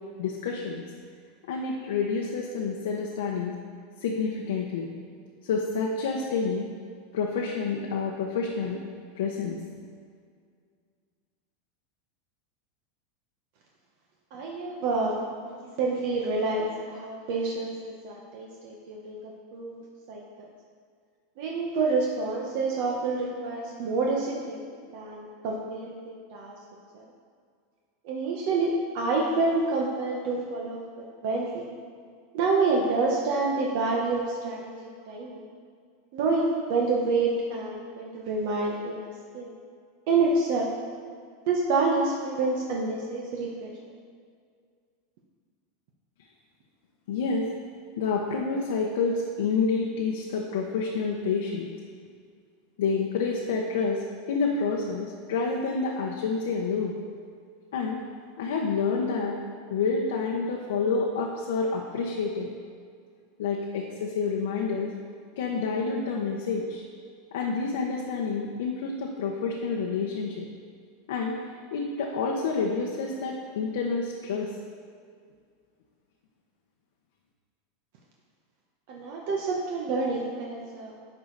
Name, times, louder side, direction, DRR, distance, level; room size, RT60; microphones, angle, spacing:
voice 1, 0.2-0.8 1.5-3.5 4.0-4.9 5.4-6.7 7.1-8.8 9.2-9.6 47.1-47.5 48.0-51.7 52.8-56.9 57.7-58.0 58.4-59.4 59.7-62.5 63.4-64.9 65.4-66.8 67.3-70.5 71.1-71.4 71.7-74.5, left 4 dB, 80° left, -1 dB, 0.9 m, -28 dB
voice 2, 14.3-15.2 15.5-19.7 20.1-20.2 21.4-24.6 24.9-26.5 26.9-27.0 28.0-30.8 31.2-31.6 32.3-35.4 36.1-39.5 40.1-40.7 41.5-43.7 78.9-80.9, right 3 dB, 60° right, -2 dB, 1.1 m, -28 dB
11.0 x 4.7 x 4.0 m, 2.1 s
supercardioid pair, 145°, 0 cm